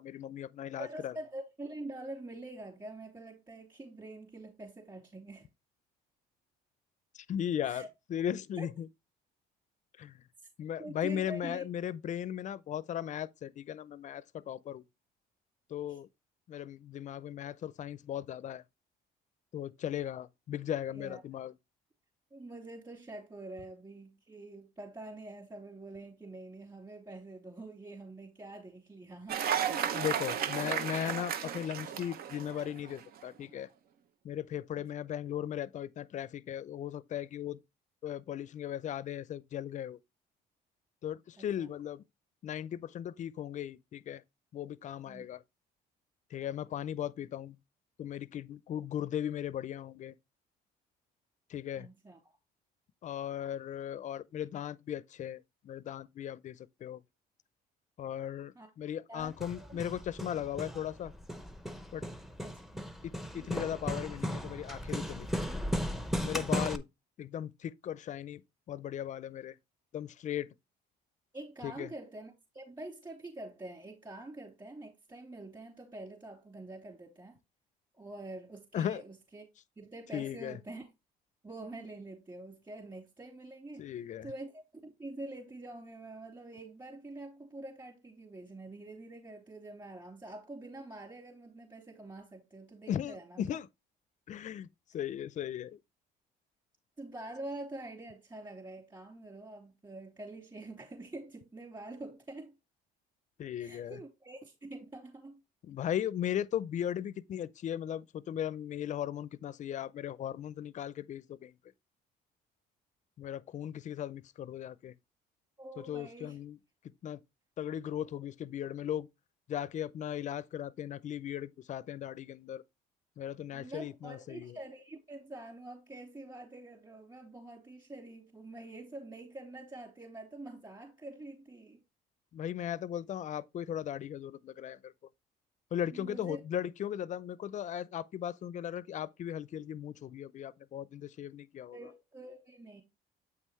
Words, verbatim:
मेरी मम्मी अपना इलाज पर करा उसका रही दस मिलियन डॉलर मिलेगा क्या? मेरे को लगता है कि ब्रेन के लिए पैसे काट लेंगे। थी यार, सीरियसली। मैं भाई फिर मेरे तो मैं ये मेरे ब्रेन में ना बहुत सारा मैथ्स है, ठीक है ना, मैं मैथ्स का टॉपर हूँ। तो मेरे दिमाग में मैथ्स और साइंस बहुत ज्यादा है, तो चलेगा, बिक जाएगा मेरा यार, दिमाग। मुझे तो शक हो रहा है अभी कि पता नहीं ऐसा फिर बोले कि नहीं नहीं हमें पैसे दो, ये हमने क्या देख लिया। देखो, मैं मैं ना अपनी लंग्स की जिम्मेवारी नहीं दे सकता, ठीक है। मेरे फेफड़े में, बेंगलोर में रहता हूँ, इतना ट्रैफिक है, हो सकता है कि वो पॉल्यूशन की वजह से आधे ऐसे जल गए हो। तो स्टिल अच्छा। मतलब नाइन्टी परसेंट तो ठीक होंगे ही, ठीक है, वो भी काम हम्म, आएगा। ठीक है, मैं पानी बहुत पीता हूँ, तो मेरी किड गु- गुर्दे भी मेरे बढ़िया होंगे, ठीक है। अच्छा। और और मेरे दांत भी अच्छे हैं, मेरे दांत भी आप दे सकते हो। और हाँ, मेरी दांत आंखों में मेरे को चश्मा लगा हुआ है थोड़ा सा, बट अच्छा। इत, इतनी ज़्यादा पावर भी नहीं है कि मेरी आंखें भी चली जाए। मेरे बाल एकदम थिक और शाइनी, बहुत बढ़िया बाल है मेरे, एकदम स्ट्रेट। एक ठीक काम है, करते हैं ना, स्टेप बाय स्टेप ही करते हैं। एक काम करते हैं, नेक्स्ट टाइम मिलते हैं तो पहले तो आपको गंजा कर देते हैं, और उसके उसके जितने पैसे ठीक है, होते हैं वो मैं ले लेती हूँ। उसके बाद नेक्स्ट टाइम मिलेंगे ठीक है। तो वैसे कुछ चीजें लेती जाऊंगी मैं। मतलब एक बार के लिए आपको पूरा काट के क्यों बेचना है? धीरे धीरे करती हूँ, जब मैं आराम से आपको बिना मारे अगर मैं उतने पैसे कमा सकती हूँ तो देखते रहना आप। सही है, सही है। तो बाल वाला तो आइडिया अच्छा लग रहा है। काम करो आप, अ, कल ही शेव करके जितने बाल होते हैं ठीक है बेच देना आप। भाई, मेरे तो बियर्ड भी कितनी अच्छी है, मतलब सोचो मेरा मेल हार्मोन कितना सही है, आप मेरे हार्मोन से निकाल के भेज दो कहीं पे, मेरा खून किसी के साथ मिक्स कर दो जाके। ओ सोचो उसके भाई। अंदर कितना तगड़ी ग्रोथ होगी उसके बियर्ड में। लोग जाके अपना इलाज कराते हैं, नकली बियर्ड घुसाते हैं दाढ़ी के अंदर, मेरा तो मैं नेचुरली इतना बहुत ही सही है। शरीफ इंसान हूँ, आप कैसी बातें कर रहे हो? मैं बहुत ही शरीफ हूँ, मैं ये सब नहीं करना चाहती हूँ, मैं तो मजाक कर रही थी। भाई मैं तो बोलता हूँ, आपको ही थोड़ा दाढ़ी का जरूरत लग रहा है मेरे को। तो लड़कियों के तो हो, मुझे लड़कियों के ज्यादा, मेरे को तो ऐ- आपकी बात सुन के लग रहा है कि आपकी भी हल्की हल्की मूंछ होगी, अभी आपने बहुत दिन से शेव नहीं किया होगा। बिल्कुल भी नहीं।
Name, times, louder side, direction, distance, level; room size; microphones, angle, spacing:
voice 1, 0.0-1.2 7.1-8.9 10.0-10.2 10.6-14.8 15.7-16.1 16.5-18.6 19.5-21.5 29.9-33.7 34.2-37.6 38.0-40.0 41.0-42.1 42.4-44.2 44.5-45.4 46.3-47.6 48.0-50.1 51.5-51.9 53.0-57.0 58.0-61.1 61.9-62.1 63.0-65.4 66.2-66.9 67.2-68.4 68.7-69.6 69.9-70.5 71.6-71.9 78.7-79.0 80.1-80.6 83.8-84.3 92.9-93.7 94.3-95.8 103.4-104.0 105.6-111.6 113.2-114.9 115.9-116.6 117.0-117.2 117.6-119.1 119.5-122.6 123.2-124.6 132.3-134.9 135.7-141.8, left 10 dB, 45° left, 0.5 m, -37 dB
voice 2, 0.8-5.5 7.6-7.9 8.5-8.7 10.8-11.6 20.9-21.2 22.3-29.4 34.8-34.9 41.4-41.7 45.0-45.3 51.7-52.4 58.5-58.7 59.1-59.8 62.4-62.9 71.3-77.3 77.9-79.5 79.8-80.9 81.4-83.9 84.2-93.4 97.0-102.5 103.6-105.4 115.6-116.4 123.5-131.8 135.9-136.4 141.7-142.8, right 2 dB, 25° right, 3.0 m, -46 dB
Cheering / Applause, 29.3-33.0, right 8 dB, 65° right, 0.8 m, -34 dB
Hammer, 59.2-66.8, equal, ahead, 0.7 m, -36 dB
8.0 x 5.5 x 3.1 m
cardioid pair, 110°, 17 cm